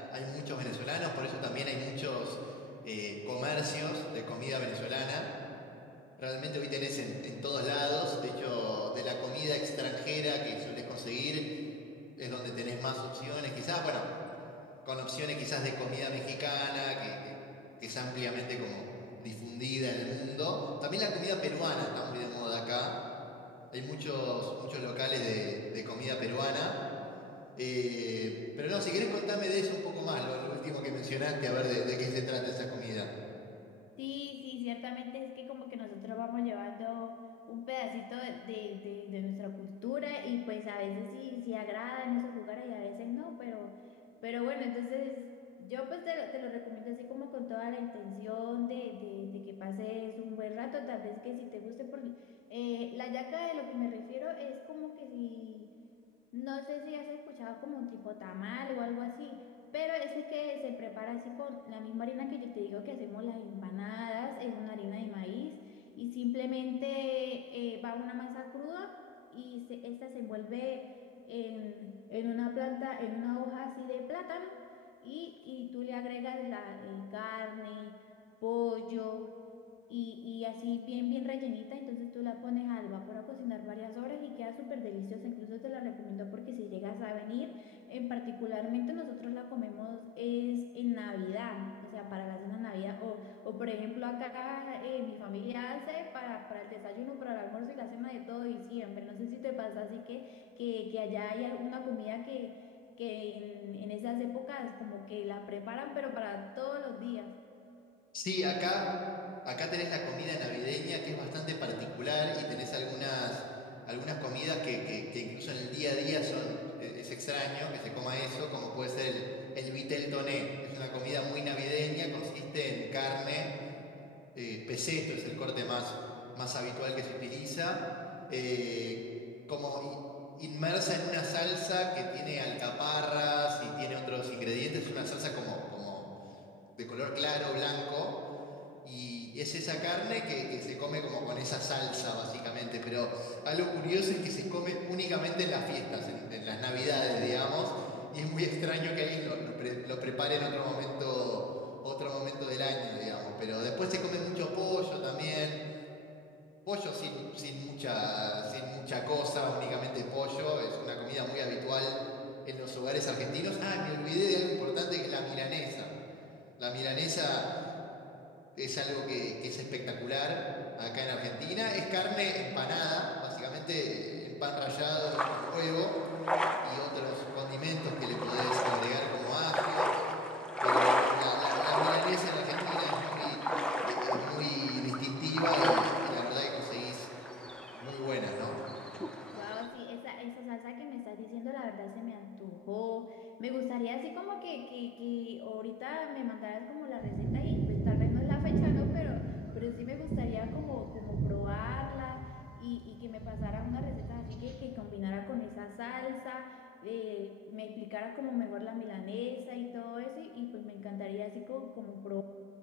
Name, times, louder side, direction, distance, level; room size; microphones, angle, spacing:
voice 1, 0.1-2.6 2.8-5.3 6.2-11.4 12.2-14.0 14.9-17.3 17.8-18.8 19.2-22.9 23.7-26.8 27.6-33.1 108.1-108.8 109.4-113.4 113.9-119.2 119.5-123.5 124.4-125.9 126.3-127.8 128.3-129.0 129.5-130.0 130.4-136.0 136.9-138.1 138.8-151.4 151.8-155.6 156.7-162.0 162.4-165.9 166.6-167.7 168.6-170.4 170.8-175.9 176.6-179.9 180.6-187.1 187.7-188.6, left 2 dB, 45° left, 2.0 m, -35 dB
voice 2, 34.0-37.2 37.5-43.8 44.2-45.3 45.6-55.7 56.3-69.0 69.3-71.0 71.2-74.6 75.0-78.0 78.4-79.3 79.9-102.7 103.0-107.4 189.3-212.2, left 11 dB, 85° left, 0.4 m, -39 dB
sound 1, 175.0-189.7, left 1 dB, 5° left, 0.9 m, -34 dB
sound 2, 197.0-202.0 202.2-202.9 203.1-203.9 204.2-204.6, right 3 dB, 50° right, 1.9 m, -33 dB
20.5 x 9.8 x 3.1 m
cardioid pair, 90°, 20 cm